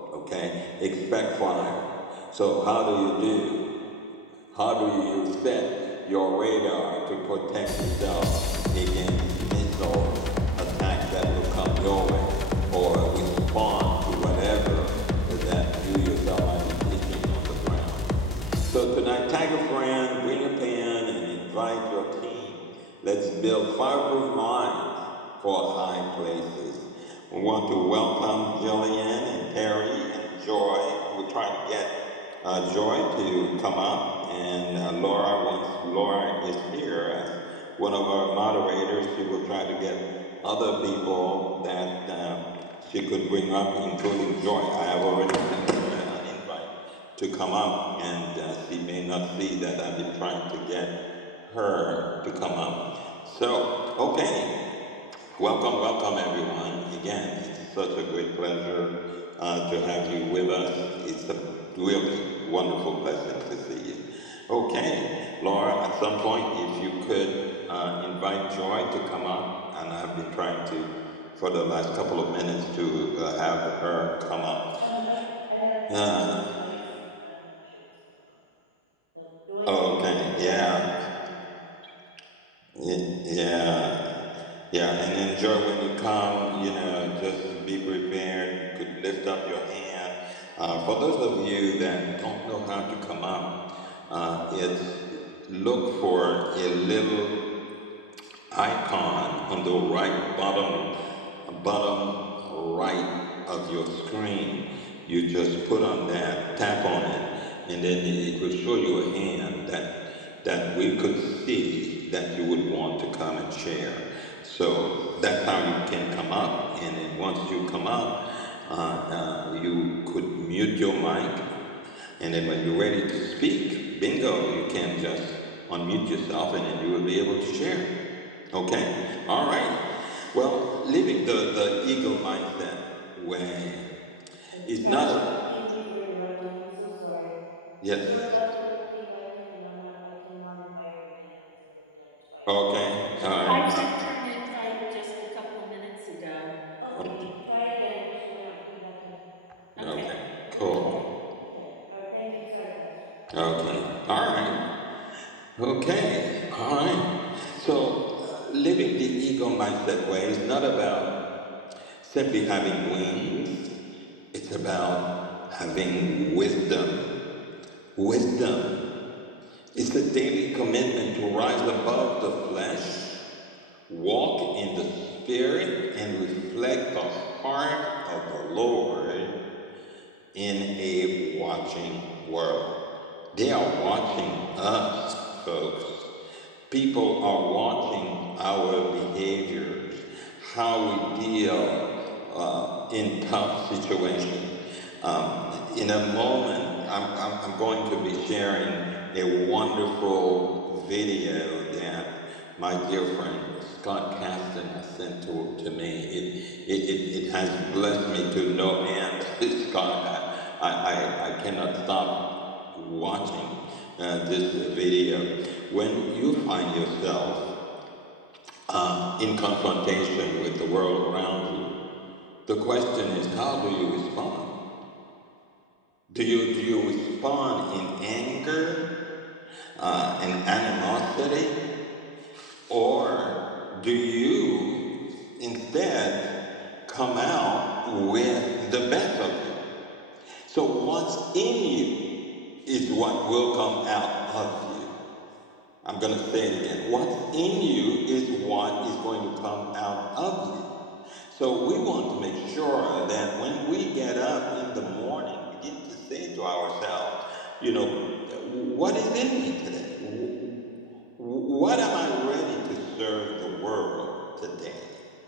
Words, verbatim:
okay? Expect fire. So how do you do? How do you set your radar to protect yourself against missile attacks that will come your way, or respond to whatever that you yourself might be teaching on the ground? So tonight, tag a friend, bring a pen, and invite your team. Let's build fireproof minds for high places. We want to welcome Jillian and Terry and Joy. We're trying to get uh, Joy to come up, and uh, Laura, once Laura is here as one of our moderators, she will try to get other people that uh, she could bring up, including Joy. I have already sent her an invite to come up, and uh, she may not see that I've been trying to get her to come up. So, okay, welcome, welcome everyone. Again, it's such a great pleasure uh, to have you with us. It's a really wonderful blessing to see you. Okay, Laura, at some point, if you could uh, invite Joy to come up, and I've been trying to, for the last couple of minutes, to uh, have her come up. Uh, okay, yeah. Yeah, yeah, and then Joy, when you come, you know, just be prepared. You could lift up your hand. Uh, for those of you that don't know how to come up, uh, it's look for a little icon on the right bottom, bottom right of your screen. You just put on that, tap on it, and then it will show you a hand that that we could see that you would want to come and share. So that's how you can come up, and then once you come up, uh, uh, you could mute your mic, and then when you're ready to speak, bingo, you can just unmute yourself, and then you will be able to share. Okay? All right. Well, living the, the eagle mindset way is not a... Yes. Okay. All right. I sent her an invite just a couple of minutes ago. Okay. Okay. Cool. Okay. All right. Okay. All right. So, living the ego mindset way is not about simply having wings. It's about having wisdom. Wisdom. It's a daily commitment to rise above the flesh, walk in the Spirit, and reflect the heart of the Lord in a watching world. They are watching us, folks. People are watching our behaviors, how we deal uh, in tough situations. Um, in a moment, I'm, I'm, I'm going to be sharing a wonderful video that my dear friend Scott Caston has sent to, to me. It, it, it, it has blessed me to no end. Scott, I, I, I cannot stop watching uh, this video. When you find yourself uh, in confrontation with the world around you, the question is, how do you respond? Do you, do you respond in anger uh, and animosity? Or do you instead come out with the best of you? So what's in you is what will come out of you. I'm going to say it again. What's in you is what is going to come out of you. So we want to make sure that when we get up in the morning, begin to say to ourselves, you know, what is in me today? What am I ready to serve the world today?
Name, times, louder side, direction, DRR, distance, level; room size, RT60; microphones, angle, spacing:
voice 1, 0.1-3.7 4.5-8.4 8.7-12.4 12.7-18.0 18.4-22.6 23.0-24.9 25.4-31.9 32.4-40.0 40.4-42.4 42.8-51.2 51.5-53.7 54.0-54.5 55.3-61.5 61.7-67.4 67.7-69.4 69.7-70.9 71.4-74.8 75.9-76.4 76.7-76.8 79.7-80.9 82.7-93.5 93.7-95.0 95.5-97.3 98.5-102.1 102.4-103.1 103.5-121.3 121.8-125.4 125.7-127.9 128.5-132.8 133.2-133.8 134.3-135.2 137.8-138.1 142.5-143.8 146.9-147.0 149.8-150.0 150.6-150.9 153.3-154.6 155.0-161.1 161.8-164.0 164.3-165.0 165.5-167.2 168.0-168.8 169.5-173.2 173.9-179.3 179.9-180.0 180.3-182.7 183.3-212.1 212.7-217.4 218.5-221.8 222.5-224.4 226.1-228.8 229.5-231.6 232.3-233.4 233.7-234.8 235.4-236.3 236.6-239.5 240.2-242.0 242.7-244.9 245.8-250.7 251.0-260.6 261.2-264.9, right 2 dB, 30° right, -1 dB, 2.1 m, -27 dB
sound 1, 7.7-18.9, left 2 dB, 10° left, 0.7 m, -27 dB
voice 2, 74.8-75.2 75.5-77.9 79.1-79.7 80.3-81.6 134.5-135.2 135.5-137.3 138.0-141.4 141.7-142.5 143.1-143.5 146.8-149.2 150.5-150.9 151.5-152.9, equal, 85° right, -3 dB, 1.2 m, -32 dB
voice 3, 143.5-146.5 149.8-150.1 153.5-153.6, right 1 dB, 50° right, -4 dB, 2.7 m, -31 dB
14.5 x 11.5 x 4.1 m, 2.9 s
figure-of-eight pair, 90°, 0 cm